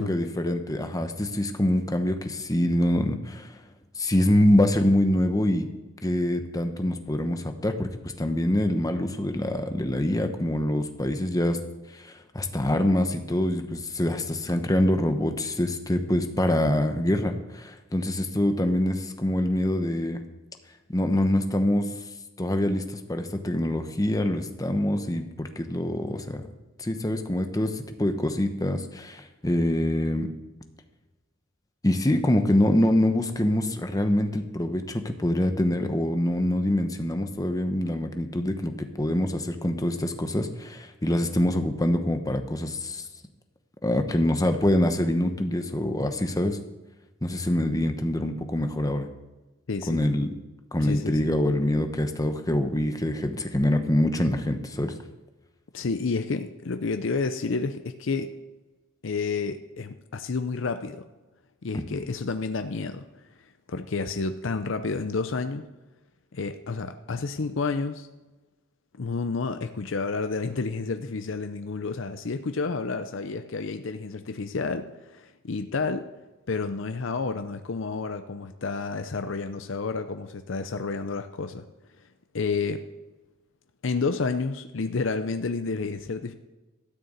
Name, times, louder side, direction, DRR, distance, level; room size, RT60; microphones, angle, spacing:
voice 1, 0.0-3.5 4.0-5.7 6.0-7.9 8.2-11.6 12.3-20.2 20.9-21.9 22.4-26.4 26.8-30.3 31.8-43.0 43.8-46.6 47.2-49.1 49.9-50.3 50.7-54.9 61.7-61.8, left 1 dB, 15° left, 7 dB, 1.0 m, -25 dB
voice 2, 49.7-50.1 50.8-51.2 55.7-58.3 59.0-61.0 61.6-63.0 63.7-65.6 66.3-68.1 69.0-76.1 76.5-81.7 82.3-82.8 83.8-86.3, left 4 dB, 65° left, 9 dB, 0.6 m, -30 dB
13.0 x 6.7 x 8.1 m, 1.1 s
head